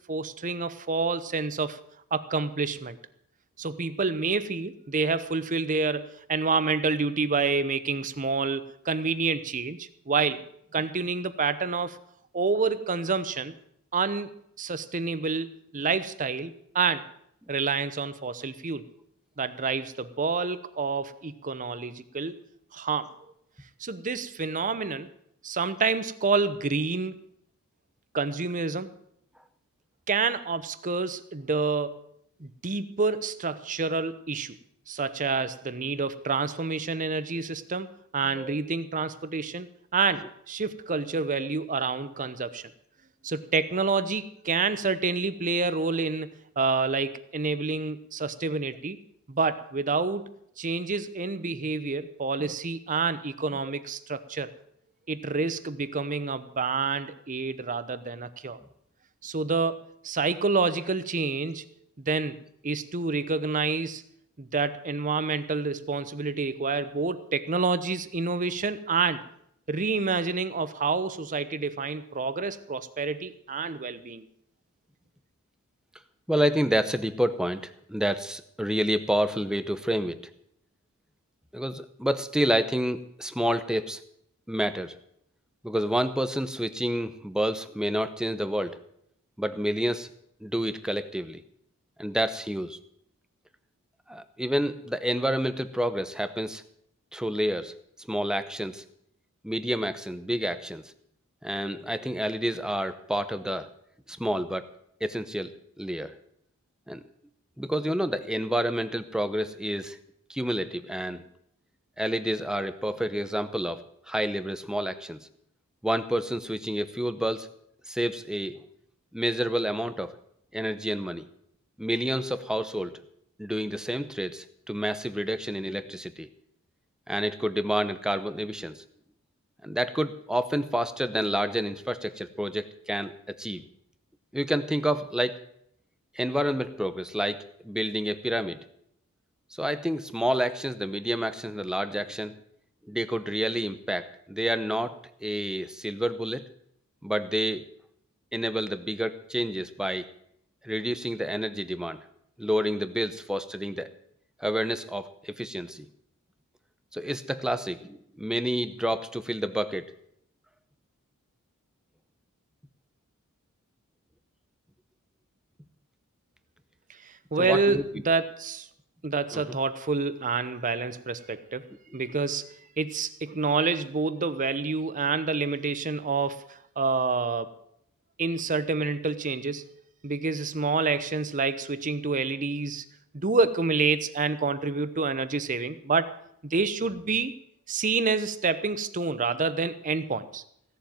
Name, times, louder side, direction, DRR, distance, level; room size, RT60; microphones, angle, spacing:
voice 1, 0.1-1.8 2.1-3.0 3.6-10.4 10.7-12.0 12.3-13.5 13.9-17.1 17.5-18.8 19.4-22.4 22.7-23.1 23.8-25.1 25.4-27.2 28.1-28.9 30.1-32.0 32.4-34.6 34.9-37.9 38.1-39.7 39.9-42.7 43.2-46.3 46.6-49.0 49.3-50.3 50.6-54.5 55.1-58.6 59.2-61.6 62.0-64.0 64.4-69.2 69.7-74.3 167.0-168.7 169.0-171.7 171.9-177.5 178.2-179.7 180.0-182.9 183.1-186.1 186.4-187.3 187.7-190.4, right 4 dB, 35° right, 13 dB, 0.9 m, -28 dB
voice 2, 76.3-80.3 81.5-84.0 84.5-85.0 85.6-88.8 89.4-90.1 90.4-91.4 92.0-92.8 94.1-96.6 97.1-97.7 98.0-98.8 99.4-100.9 101.4-103.7 104.1-104.7 105.0-105.5 105.8-106.1 106.9-107.0 107.6-110.0 110.3-111.2 112.0-115.2 115.8-117.5 117.9-118.6 119.1-120.2 120.5-121.3 121.8-123.0 123.4-126.3 127.1-128.8 129.6-133.7 134.3-135.4 136.1-138.6 139.5-142.3 142.9-146.4 147.0-147.6 148.3-150.1 150.6-152.0 152.4-153.9 154.4-155.9 156.9-159.9 167.4-167.8 169.3-169.6, equal, 5° right, 11 dB, 0.8 m, -29 dB
16.5 x 7.3 x 9.1 m, 0.72 s
head